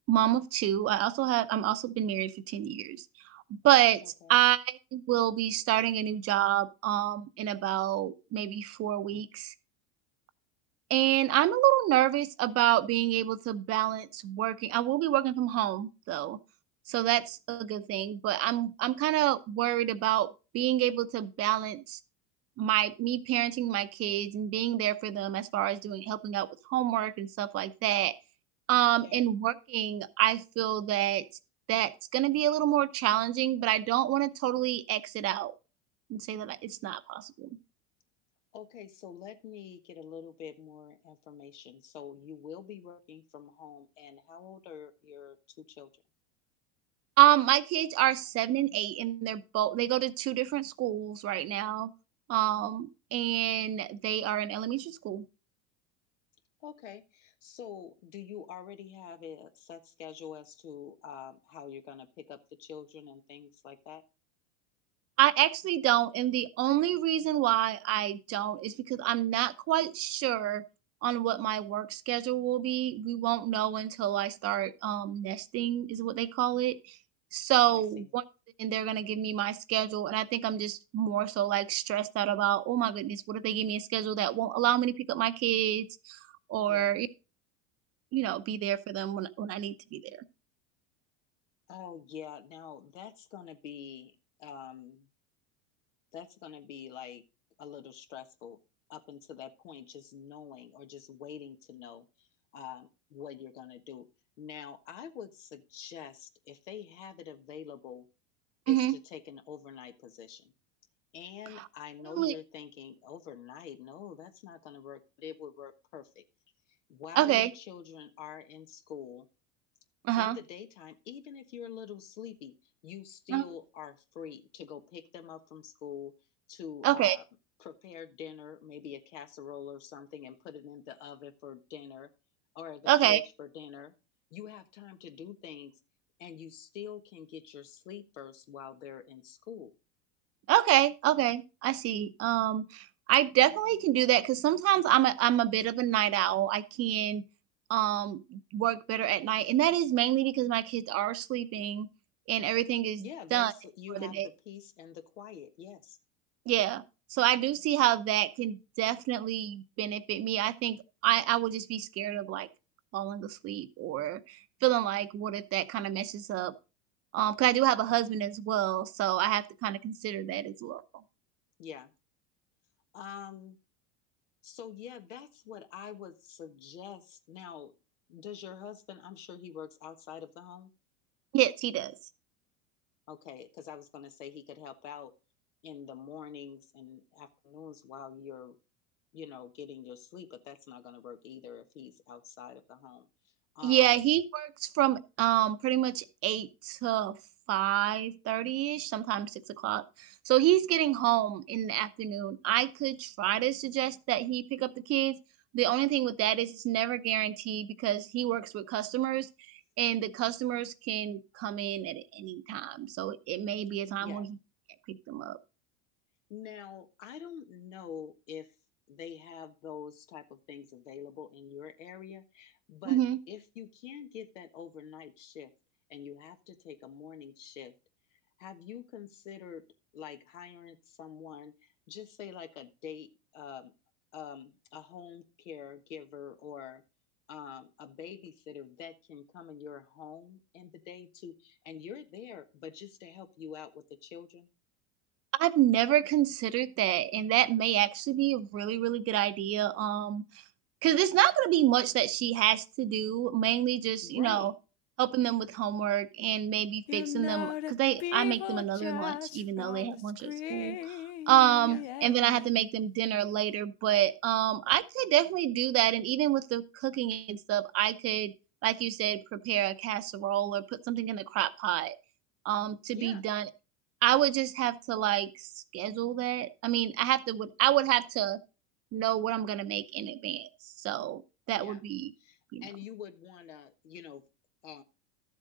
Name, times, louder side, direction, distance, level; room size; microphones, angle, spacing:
voice 1, 0.1-3.0 3.3-4.0 4.3-9.5 10.9-16.4 16.9-22.0 22.6-28.1 28.7-31.3 31.7-35.5 36.1-37.5 47.2-51.9 52.3-55.2 65.2-70.6 71.0-77.0 77.3-78.2 78.6-86.2 86.5-87.1 88.1-90.0 108.7-108.9 111.6-111.7 112.2-112.3 117.2-117.5 120.0-120.4 123.3-123.4 126.8-127.2 132.9-133.2 140.5-147.2 147.7-151.9 152.3-153.5 153.9-154.3 156.5-156.8 157.1-160.8 161.0-162.5 162.9-166.5 167.1-170.8 181.3-181.9 193.6-197.2 197.5-205.2 205.5-209.3 209.8-214.3 214.9-215.4 222.9-223.2 245.3-250.2 250.8-254.5 255.0-268.3 268.6-272.0 272.4-273.5 274.0-278.4 278.9-281.2 281.5-282.1 282.5-282.6, right 13 dB, 40° right, 0.7 m, -28 dB
voice 2, 4.0-4.4 29.0-29.2 38.5-45.9 56.6-64.0 77.7-78.1 86.7-87.0 91.7-95.1 96.1-97.2 97.6-98.6 98.9-102.3 102.5-104.1 104.4-108.0 108.7-110.5 111.1-116.2 116.9-119.3 120.2-122.5 122.8-126.1 126.5-127.2 127.6-132.1 132.5-133.9 134.3-135.7 136.2-139.7 153.0-156.0 171.6-171.9 172.9-173.6 174.4-177.7 178.1-180.7 183.1-185.1 185.6-188.5 189.1-193.1 193.5-194.1 214.0-214.3 216.3-218.5 218.9-223.0 223.3-225.5 225.9-227.7 228.4-229.6 229.9-233.1 233.3-233.7 234.1-236.8 237.3-244.5 254.0-254.5 261.6-261.8 272.9-273.2 281.5-281.8 282.2-284.2 284.6-284.8, left 9 dB, 80° left, 1.4 m, -46 dB
sound 1, 256.9-257.7 258.0-262.7, left 13 dB, 60° left, 0.6 m, -37 dB
13.0 x 7.5 x 3.9 m
hypercardioid pair, 100°, 36 cm